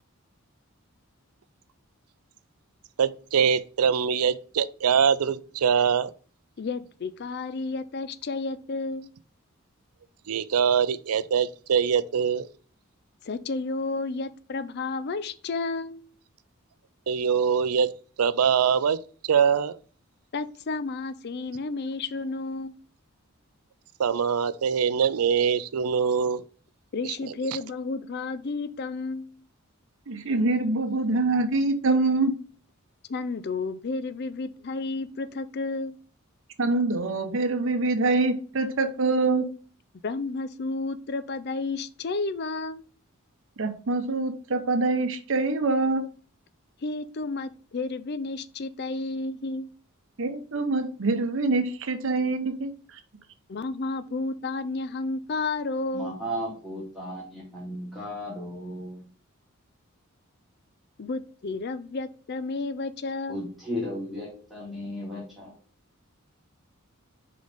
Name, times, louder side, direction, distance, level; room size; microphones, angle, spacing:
voice 1, 3.0-6.1 10.3-12.5 17.1-17.9 18.2-19.0 19.3-19.7 24.0-26.4, right 7 dB, 90° right, 0.5 m, -23 dB
voice 2, 6.6-9.1 13.2-16.0 20.3-22.8 26.9-29.3 33.1-36.0 40.0-42.8 46.8-49.7 53.5-56.2 61.0-63.5, left 3 dB, 50° left, 0.4 m, -32 dB
voice 3, 30.1-32.3 36.6-39.5 43.6-46.0 50.2-52.7, right 3 dB, 60° right, 0.8 m, -25 dB
voice 4, 55.9-59.0 63.3-65.5, equal, ahead, 2.0 m, -35 dB
5.2 x 3.9 x 4.9 m
head